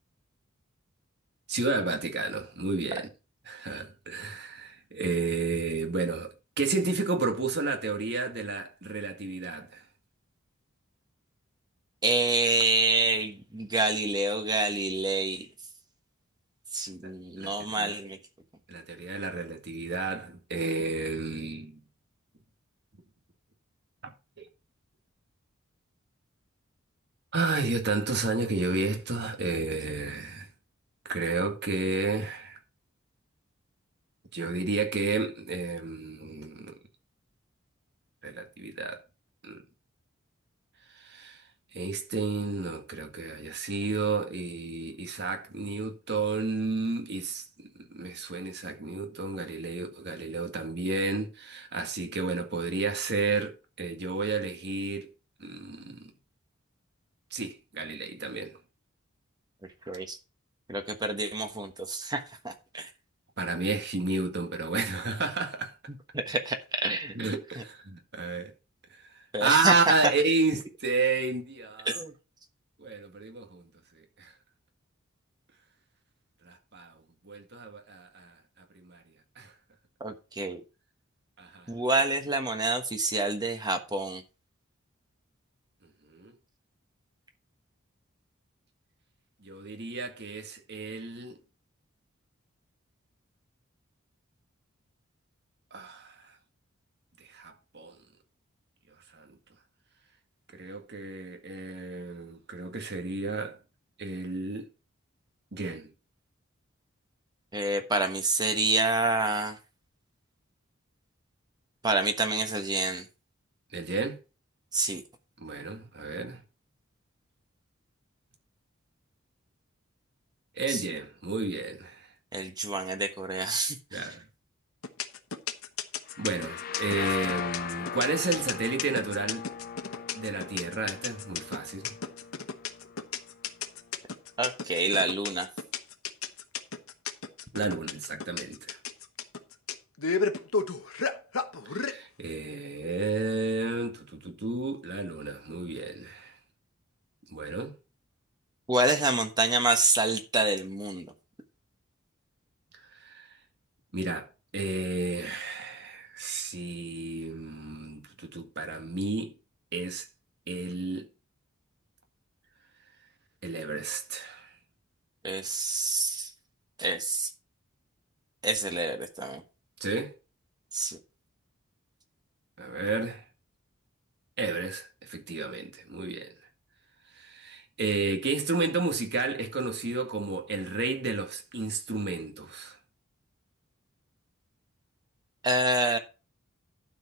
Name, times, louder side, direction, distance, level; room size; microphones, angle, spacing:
voice 1, 1.5-3.1 3.5-9.8 17.0-17.9 18.7-21.8 24.4-24.5 27.3-30.5 31.1-32.6 34.3-36.8 38.2-39.0 39.4-39.6 40.9-41.4 41.7-47.5 47.8-55.1 55.4-56.1 57.3-58.6 63.4-65.7 67.1-68.5 68.9-72.0 72.8-73.6 74.2-74.3 76.4-79.0 79.4-79.5 81.4-81.7 86.1-86.3 89.4-91.4 95.7-96.2 97.2-98.0 99.1-99.4 100.5-103.6 104.0-104.7 105.5-105.9 113.7-114.2 115.4-116.4 120.6-122.1 123.9-124.2 126.2-129.5 130.1-131.9 137.5-138.8 141.7-146.4 147.3-147.7 152.9-153.3 153.9-154.3 154.5-159.3 159.7-160.1 160.5-161.1 163.4-164.6 169.8-170.2 172.6-173.2 174.4-176.3 177.1-182.8, right 3 dB, 55° right, 2.0 m, -31 dB
voice 2, 12.0-15.5 16.7-18.2 59.9-60.2 60.7-62.9 66.1-67.1 69.3-69.7 71.8-72.1 80.0-80.6 81.7-84.2 107.5-109.6 111.8-113.0 114.7-115.0 120.7-120.9 122.3-124.1 134.4-135.5 148.7-151.1 165.2-166.3 166.8-167.3 168.4-169.4 170.7-171.0 185.4-186.0, right 2 dB, 20° right, 1.2 m, -27 dB
sound 1, 124.8-142.0, left 5 dB, 85° left, 1.1 m, -32 dB
rev verb guit chord, 126.1-133.6, left 8 dB, 45° left, 0.5 m, -38 dB
11.5 x 4.9 x 5.9 m
head